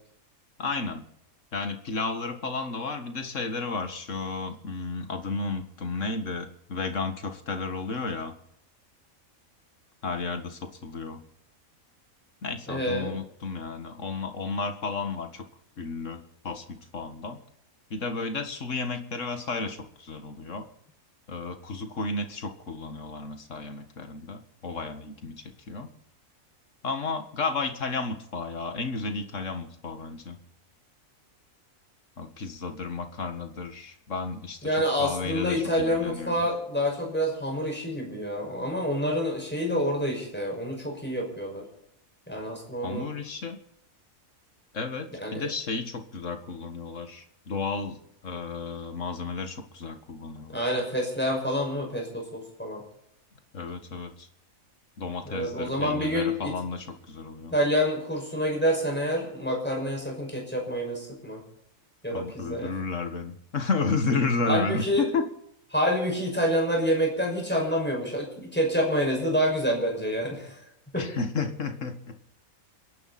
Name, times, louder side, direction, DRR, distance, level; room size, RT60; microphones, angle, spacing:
voice 1, 0.6-1.1 1.5-8.4 10.0-11.2 12.4-15.4 15.8-16.2 16.4-17.4 17.9-20.7 21.3-25.9 26.8-30.4 32.2-36.5 42.8-43.6 44.7-48.0 48.2-50.7 53.5-54.3 55.0-57.5 62.1-65.2 71.0-72.2, left 4 dB, 60° left, 6 dB, 2.1 m, -32 dB
voice 2, 12.7-13.1 34.6-41.6 42.3-43.1 45.2-45.5 50.5-52.8 55.3-56.5 57.5-61.4 62.0-62.7 64.5-65.0 65.7-70.6 70.9-71.1, equal, 5° left, 0 dB, 6.1 m, -27 dB
29.0 x 11.0 x 4.3 m, 0.76 s
omnidirectional pair, 1.5 m